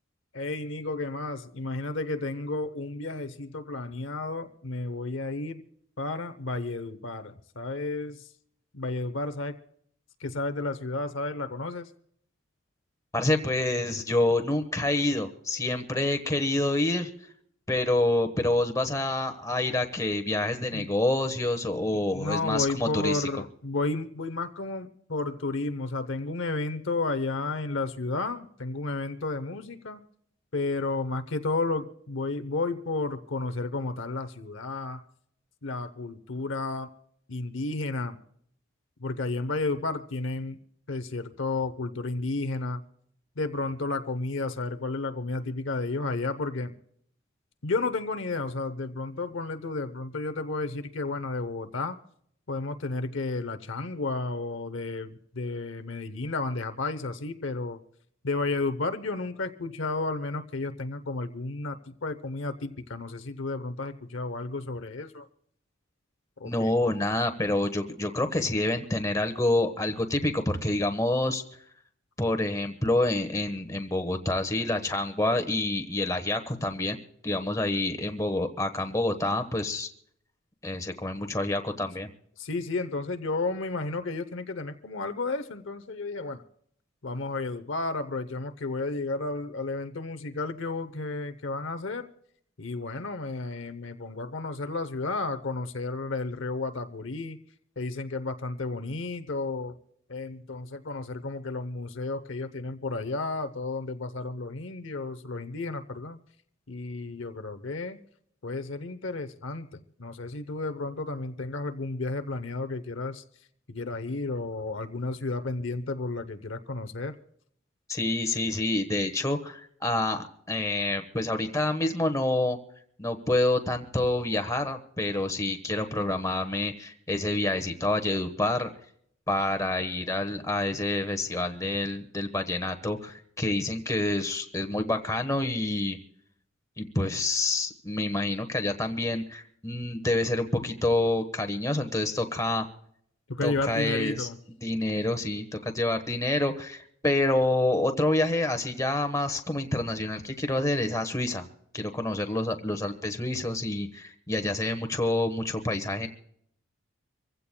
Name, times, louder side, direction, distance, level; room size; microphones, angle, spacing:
voice 1, 0.3-5.6 6.0-8.3 8.7-9.6 10.2-11.9 20.7-20.9 21.9-30.0 30.5-35.0 35.6-36.9 37.3-38.2 39.0-40.6 40.9-42.8 43.4-46.7 47.6-52.0 52.5-57.8 58.2-65.3 66.4-66.7 82.4-86.4 87.0-92.1 92.6-97.4 97.8-99.8 100.1-106.2 106.7-108.0 108.4-113.2 113.7-117.2 143.3-144.4, left 3 dB, 65° left, 0.8 m, -32 dB
voice 2, 13.1-17.1 17.7-23.3 66.4-71.4 72.2-77.0 77.2-79.9 80.6-82.1 117.9-122.6 123.0-128.7 129.3-136.0 136.8-142.6 143.4-144.3 144.6-151.5 151.7-156.1, left 2 dB, 15° left, 1.2 m, -27 dB
26.0 x 15.5 x 2.3 m
head